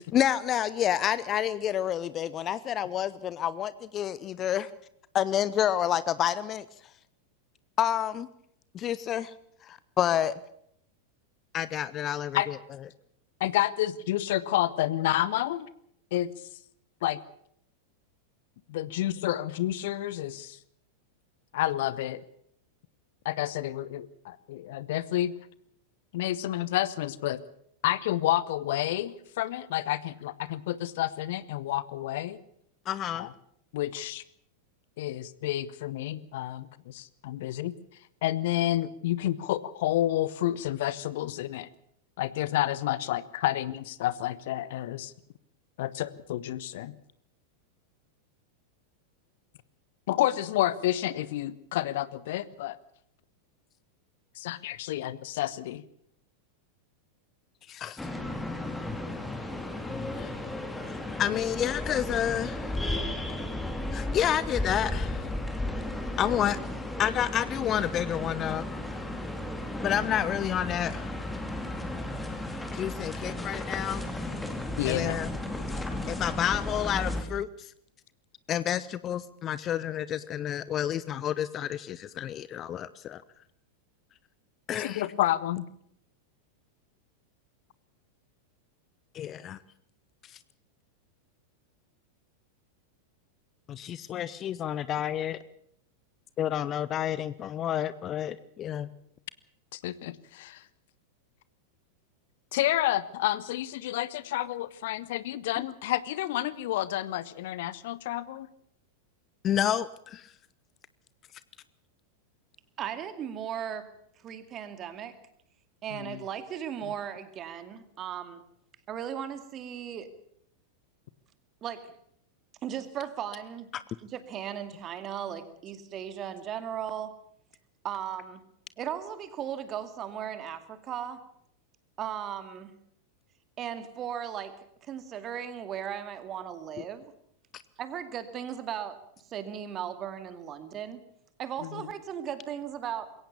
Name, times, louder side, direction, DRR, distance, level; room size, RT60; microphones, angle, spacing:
voice 1, 0.1-4.7 5.1-6.6 7.8-8.3 8.7-9.3 9.6-10.4 11.5-12.6 32.9-33.3 57.7-58.0 60.2-60.3 61.2-62.7 63.9-65.3 66.2-66.6 67.0-68.7 69.8-71.1 72.7-74.1 74.8-75.3 76.1-77.7 78.5-83.2 84.7-85.1 89.1-89.6 90.3-90.4 93.7-95.4 96.4-98.9 105.6-105.7 109.4-110.3 123.7-123.8 136.8-136.9 137.5-137.6, left 10 dB, 30° left, 17 dB, 0.7 m, -29 dB
voice 2, 13.4-15.7 16.1-16.3 17.0-17.2 18.7-20.6 21.5-22.2 23.2-25.3 26.1-27.4 27.8-32.4 33.1-33.3 33.7-34.2 35.0-37.7 38.2-41.7 42.2-45.1 45.8-46.9 50.1-52.8 54.4-55.8 74.8-75.2 84.8-85.7 99.7-100.6 102.5-108.5 115.9-116.2 141.6-141.8, left 14 dB, 55° left, 18 dB, 0.9 m, -30 dB
sound 1, 58.0-77.2, left 1 dB, 5° left, 2.7 m, -34 dB
voice 3, 112.8-113.9 114.2-115.2 115.8-118.4 118.9-120.1 121.6-121.9 122.6-123.7 124.0-127.2 127.8-128.4 128.8-131.2 132.0-132.7 133.6-137.1 137.8-139.0 139.3-141.0 141.4-143.1, right 9 dB, 30° right, 10 dB, 2.3 m, -37 dB
22.0 x 17.5 x 7.0 m, 0.69 s
figure-of-eight pair, 90°, 0 cm